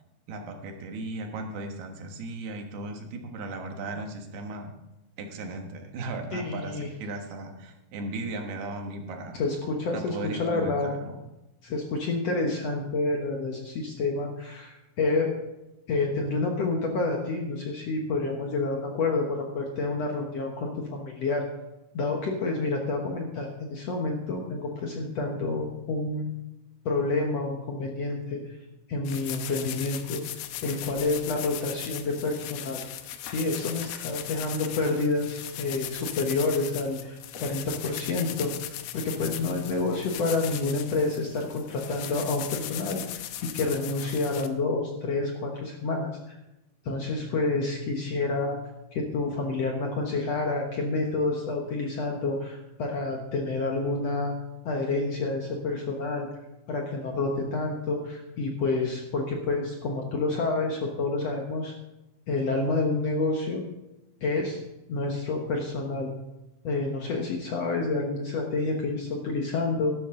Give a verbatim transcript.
la paquetería, cuánta distancia hacía y todo ese tipo, pero la verdad era un sistema excelente, la verdad, para Y seguir hasta envidia me daba a mí para, se escucha, para se poder escucha la verdad, implementarlo. se escucha interesante la verdad, ese sistema. Eh, eh, tendré una pregunta para ti. No sé si podríamos llegar a un acuerdo para poder tener una reunión con tu familiar. Dado que, pues, mira, te voy a comentar, en ese momento vengo presentando un problema o inconveniente en mi emprendimiento, el cual es la rotación de personal. Sí, esto me está dejando pérdidas eh, superiores al cuarenta por ciento, porque pues no es negocio para ninguna empresa estar contratando a un personal y que renuncie a las dos, tres, cuatro semanas. Entonces, pues quisiera que tu familiar me aconsejara qué método está utilizando para tener alguna adherencia de ese personal, para que no rote tanto y pues porque pues como tú lo sabes o todos lo sabemos, el alma de un negocio es nuestro personal. Eh, no sé si sabes de alguna estrategia que yo está utilizando.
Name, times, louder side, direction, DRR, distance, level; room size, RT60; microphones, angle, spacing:
voice 1, 0.3-4.7 5.2-9.4 9.9-11.3, right 2 dB, 85° right, 3 dB, 3.5 m, -36 dB
voice 2, 6.3-6.9 9.3-10.9 11.6-15.3 15.9-21.5 21.9-26.3 26.8-28.4 28.9-30.2 30.6-32.8 33.2-38.5 38.9-46.3 46.8-48.6 48.9-54.3 54.6-56.3 56.7-61.7 62.3-63.6 64.2-64.6 64.9-66.1 66.6-69.9, left 3 dB, 60° left, 1 dB, 1.7 m, -28 dB
sound 1, 29.0-44.5, left 12 dB, 85° left, 2.8 m, -38 dB
12.5 x 12.0 x 3.8 m, 0.96 s
omnidirectional pair, 4.4 m